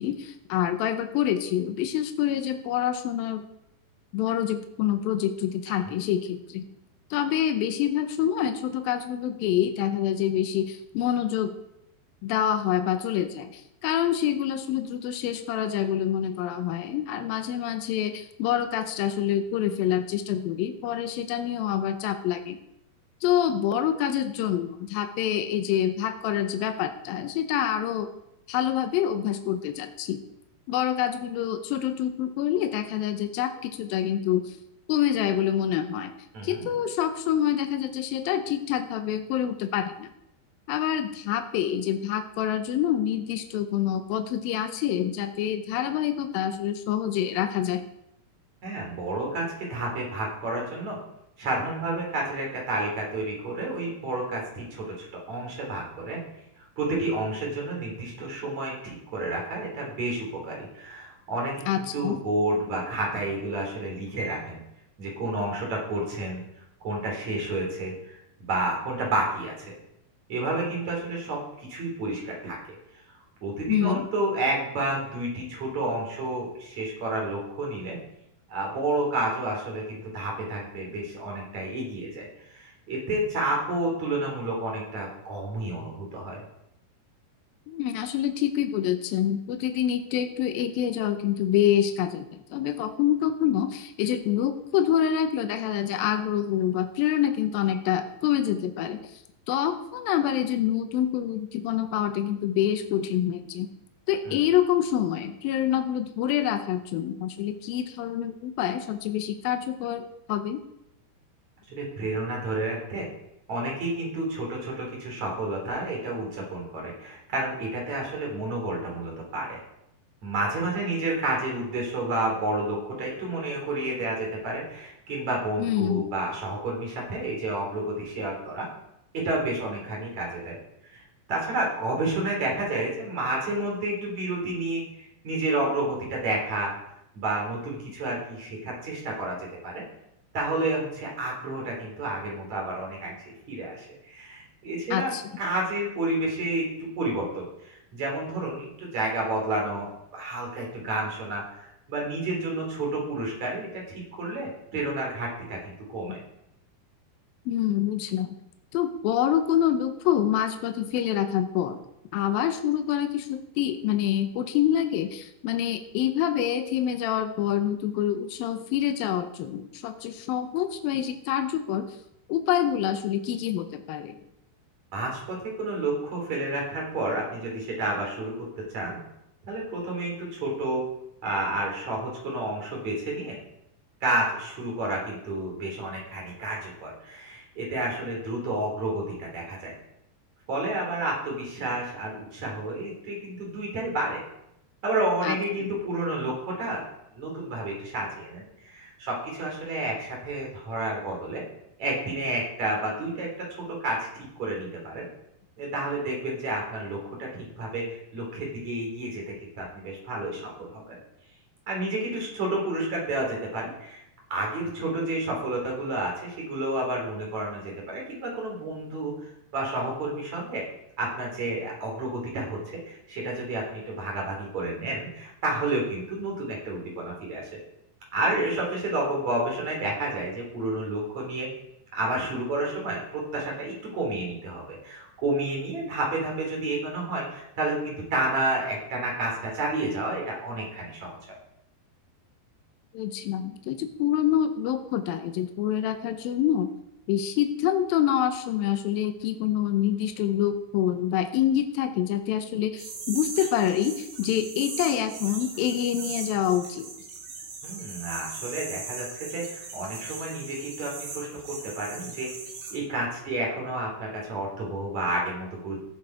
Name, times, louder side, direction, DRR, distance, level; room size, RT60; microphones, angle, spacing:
voice 1, 0.0-3.4 4.1-6.7 7.1-11.5 12.2-22.6 23.2-28.1 28.5-30.2 30.7-34.6 34.9-36.1 36.4-40.1 40.7-47.8 61.7-62.2 73.7-74.1 87.7-99.2 99.5-103.7 104.1-110.6 125.6-126.1 144.9-145.2 156.1-156.2 157.5-158.4 158.7-161.8 162.1-172.0 172.3-174.2 195.2-195.7 242.9-246.7 247.1-256.9, left 11 dB, 80° left, 8 dB, 2.2 m, -26 dB
voice 2, 36.3-36.6 48.6-51.0 51.4-56.2 56.8-64.6 65.0-66.4 66.8-68.2 68.5-69.7 70.3-72.8 73.4-78.0 78.5-86.4 104.3-104.4 111.7-113.1 113.5-119.6 120.2-128.7 129.1-130.6 130.9-131.0 131.3-136.7 137.1-139.8 140.3-156.2 174.9-179.0 179.5-180.9 181.2-183.4 184.0-189.7 190.5-194.2 194.8-196.8 197.1-201.4 201.8-205.0 205.6-211.0 211.7-214.0 214.3-220.6 221.0-222.6 222.9-227.5 228.1-231.5 231.9-241.2 257.6-262.3 262.7-265.8, right 2 dB, 45° right, -1 dB, 4.5 m, -30 dB
sound 1, 252.8-262.7, right 4 dB, 85° right, 4.8 m, -39 dB
16.0 x 7.9 x 4.8 m, 0.82 s
omnidirectional pair, 4.9 m